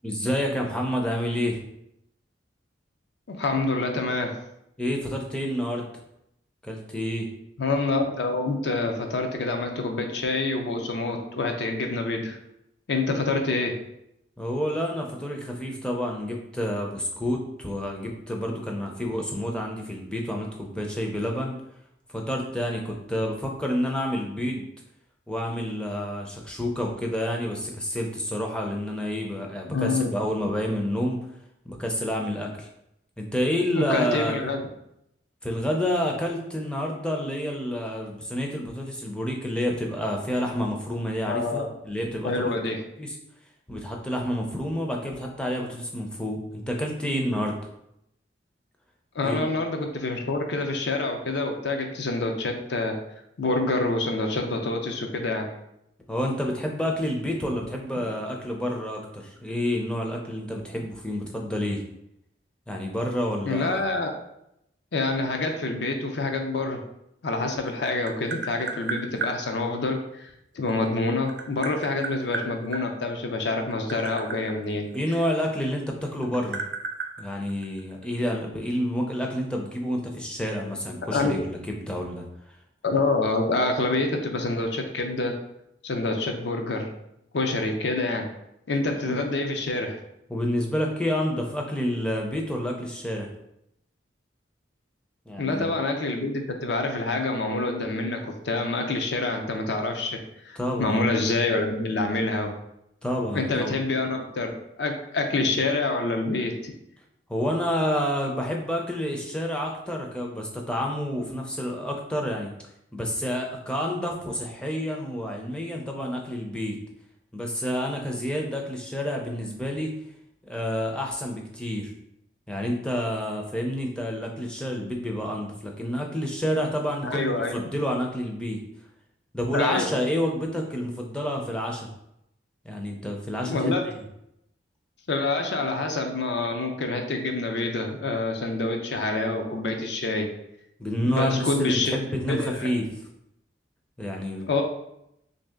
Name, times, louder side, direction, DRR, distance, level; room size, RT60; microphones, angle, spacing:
voice 1, 0.0-1.6 4.8-5.9 6.6-7.3 14.4-21.6 22.1-24.7 25.3-31.2 31.7-32.7 33.2-34.3 35.4-42.5 43.0-43.1 43.7-47.6 49.2-49.5 56.1-61.8 62.7-63.8 74.9-76.6 77.2-82.3 89.0-89.2 90.3-93.3 95.3-95.8 100.6-101.0 103.0-103.7 107.3-112.5 112.9-116.8 117.3-119.9 120.4-121.9 122.5-128.6 129.3-131.9 132.6-133.9 140.8-142.9 144.0-144.5, equal, 5° left, 0 dB, 0.4 m, -29 dB
voice 2, 3.3-4.4 7.6-12.4 12.9-13.9 29.7-30.1 33.8-34.6 41.3-41.7 42.2-42.8 49.1-53.0 53.4-55.5 63.5-64.1 64.9-66.8 67.2-70.3 70.5-74.9 81.0-81.4 82.8-85.4 85.8-86.9 87.3-88.3 88.7-90.0 95.4-102.5 103.3-104.5 104.8-106.6 127.0-127.6 129.5-129.9 133.4-133.8 135.1-140.3 141.0-142.0 142.3-142.7 144.4-144.6, left 2 dB, 65° left, 4 dB, 0.5 m, -27 dB
Tap, 67.5-69.4 70.7-72.8 73.6-75.7 76.0-78.0, right 4 dB, 60° right, 0.4 m, -33 dB
3.1 x 2.7 x 3.5 m, 0.80 s
head